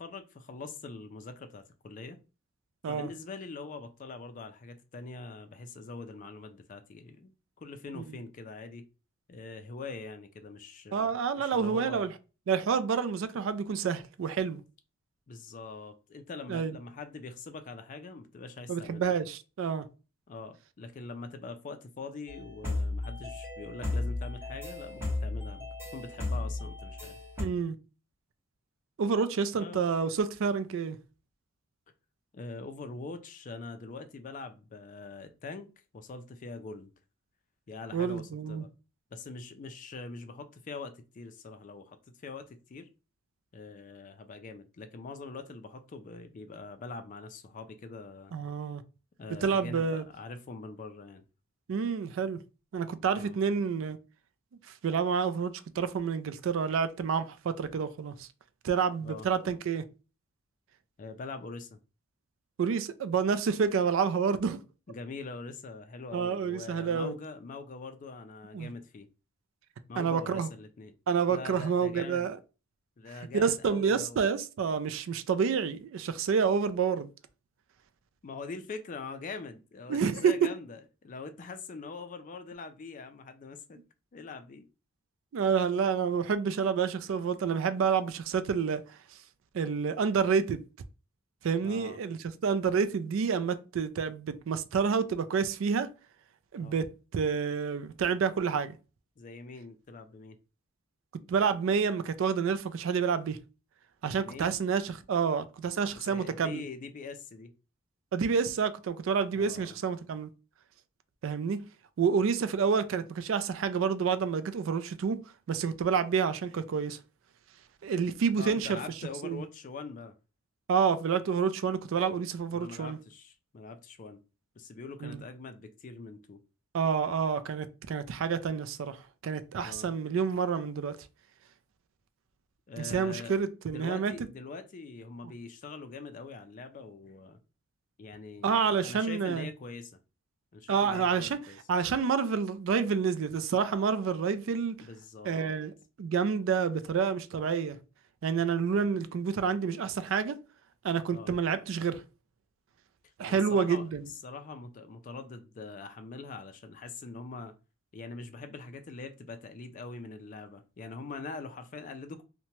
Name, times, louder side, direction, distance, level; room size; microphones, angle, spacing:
voice 1, 0.0-2.2 2.9-8.9 9.3-12.1 15.3-19.1 20.3-27.2 29.6-29.8 32.3-36.9 37.7-38.7 39.1-42.9 43.5-48.3 49.2-51.2 53.2-53.4 59.0-59.3 61.0-61.8 64.9-69.1 69.9-70.9 71.3-72.3 73.0-74.3 78.2-83.8 84.1-84.6 91.6-92.0 96.6-96.8 99.2-100.4 104.2-104.6 106.1-107.5 109.3-109.8 118.4-120.1 122.5-124.2 124.6-126.4 129.6-129.9 132.7-133.4 133.7-137.4 138.0-139.9 140.5-141.6 144.8-145.6 151.1-151.3 153.3-157.5 157.9-162.2, left 4 dB, 40° left, 0.4 m, -43 dB
voice 2, 10.9-12.1 12.5-14.6 16.5-16.8 18.7-19.9 27.4-27.8 29.0-31.0 37.9-38.6 48.3-48.8 49.4-50.0 51.7-52.4 52.7-54.0 54.8-58.3 58.6-59.8 62.6-64.6 66.1-67.1 68.5-68.7 70.0-70.5 71.1-72.4 73.3-77.1 79.9-80.5 85.3-88.8 89.5-90.6 91.4-95.9 96.5-96.9 97.1-98.7 101.3-103.4 104.0-106.6 108.1-110.3 111.2-111.6 112.0-115.2 115.5-117.0 117.8-118.8 119.2-119.4 120.7-123.0 125.0-125.1 126.7-129.0 129.2-131.0 132.8-134.1 138.4-139.5 140.7-141.4 141.7-144.7 145.2-145.7 146.0-147.8 148.2-150.4 150.8-152.0 153.2-154.1, right 6 dB, 70° right, 0.3 m, -28 dB
sound 1, 22.3-27.4, left 2 dB, 10° right, 1.3 m, -34 dB
2.8 x 2.1 x 2.9 m
head